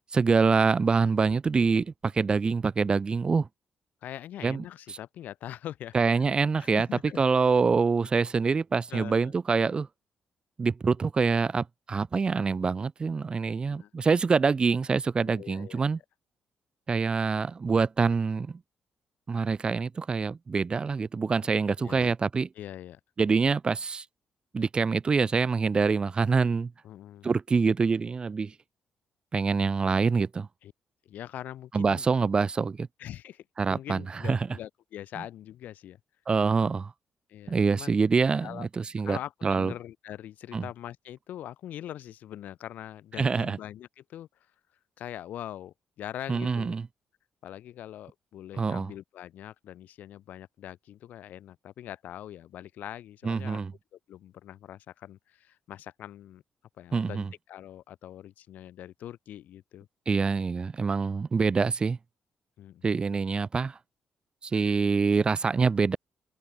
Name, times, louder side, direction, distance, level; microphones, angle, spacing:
voice 1, 0.1-3.5 4.4-4.6 5.9-6.9 7.2-9.9 10.6-16.0 16.9-18.6 19.3-22.5 23.2-24.0 24.5-26.7 27.2-28.5 29.3-30.5 31.7-32.9 33.6-34.4 36.3-36.9 37.5-39.7 40.5-40.6 43.2-43.6 46.3-46.8 48.6-48.9 53.2-53.7 56.9-57.3 60.1-62.0 62.8-63.8 64.4-66.0, right 5 dB, 35° right, 1.2 m, -25 dB
voice 2, 4.0-6.2 6.6-7.2 8.9-9.3 13.5-13.9 15.3-15.8 21.8-22.1 22.6-23.0 26.8-27.3 30.6-30.7 31.1-32.1 33.0-36.0 37.3-38.0 38.4-38.7 39.0-44.3 45.0-46.8 47.4-53.6 53.9-56.4 56.8-59.9 62.6-63.0, left 12 dB, 80° left, 5.4 m, -42 dB
cardioid pair, 95°, 3 cm